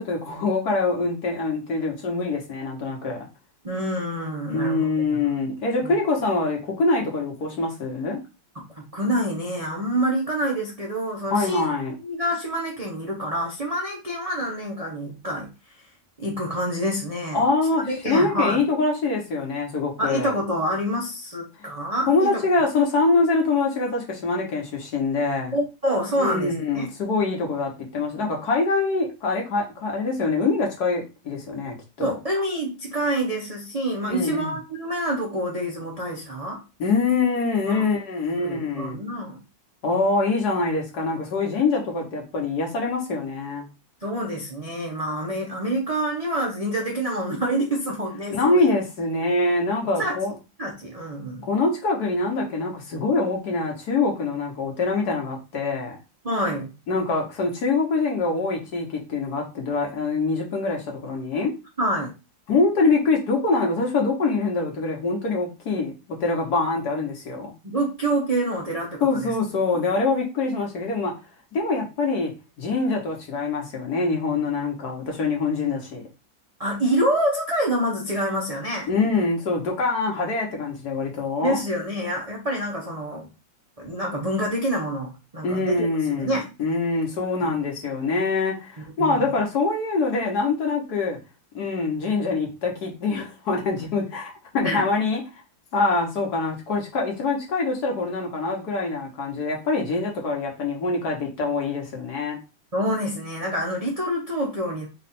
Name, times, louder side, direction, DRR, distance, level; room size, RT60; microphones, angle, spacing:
voice 1, 0.0-3.3 4.5-8.2 11.3-11.9 17.3-20.3 21.6-21.7 22.1-25.6 26.2-32.1 34.1-34.5 36.8-39.0 39.8-43.7 48.3-50.3 51.4-56.0 56.9-61.5 62.5-67.5 69.0-71.1 71.5-72.3 72.6-76.0 78.9-81.6 85.4-91.2 91.5-95.2 95.7-102.4, left 3 dB, 60° left, 0 dB, 1.6 m, -24 dB
voice 2, 3.6-5.2 5.8-6.0 8.6-11.7 12.0-15.5 16.2-17.4 17.9-18.6 20.0-22.4 25.5-26.9 32.0-36.6 37.7-37.9 38.3-39.4 44.0-48.7 50.0-50.2 50.6-51.5 56.2-56.7 61.8-62.1 67.4-69.3 76.6-78.9 81.4-83.3 83.8-85.9 86.2-86.5 87.4-87.5 89.0-89.2 94.6-94.9 102.7-104.9, right 1 dB, 40° right, -2 dB, 0.5 m, -27 dB
4.3 x 2.5 x 4.2 m, 0.28 s
omnidirectional pair, 2.0 m